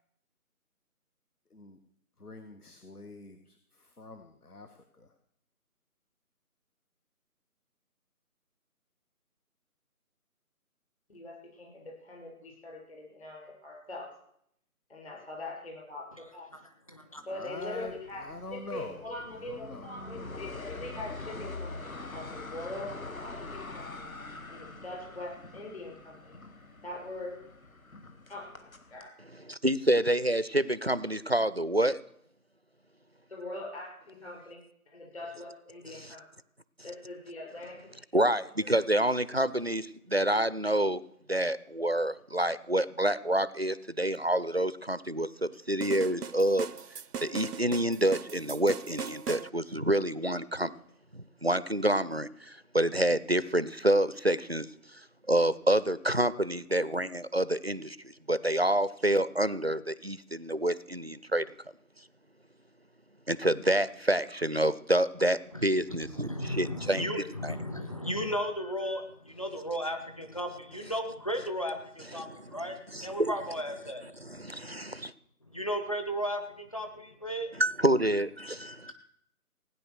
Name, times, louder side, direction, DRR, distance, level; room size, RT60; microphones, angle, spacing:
voice 1, 2.2-5.1 17.0-19.0 19.5-19.9, left 3 dB, 80° left, 8 dB, 1.5 m, -45 dB
voice 2, 11.1-14.1 14.9-16.5 17.2-22.9 23.2-24.1 24.5-26.4 26.8-27.4 28.3-29.1 33.3-34.6 34.9-36.2 36.8-38.3 38.6-38.7, left 2 dB, 45° left, -1 dB, 6.7 m, -42 dB
voice 3, 16.9-17.2 65.5-65.6 65.9-74.1 75.5-77.5 78.4-78.9, equal, 25° left, 6 dB, 1.0 m, -35 dB
sound 1, 17.6-29.1, left 3 dB, 65° left, 2.0 m, -44 dB
voice 4, 29.5-32.0 36.0-36.1 38.1-41.0 41.3-46.7 47.2-50.7 51.1-61.4 63.3-67.1 67.4-67.5 72.1-72.4 72.9-73.3 74.2-75.1 77.6-78.9, right 1 dB, 45° right, 17 dB, 0.4 m, -28 dB
sound 2, 45.8-49.5, right 7 dB, 90° right, 0.6 m, -39 dB
17.0 x 9.6 x 6.4 m, 0.71 s
figure-of-eight pair, 160°, 45 cm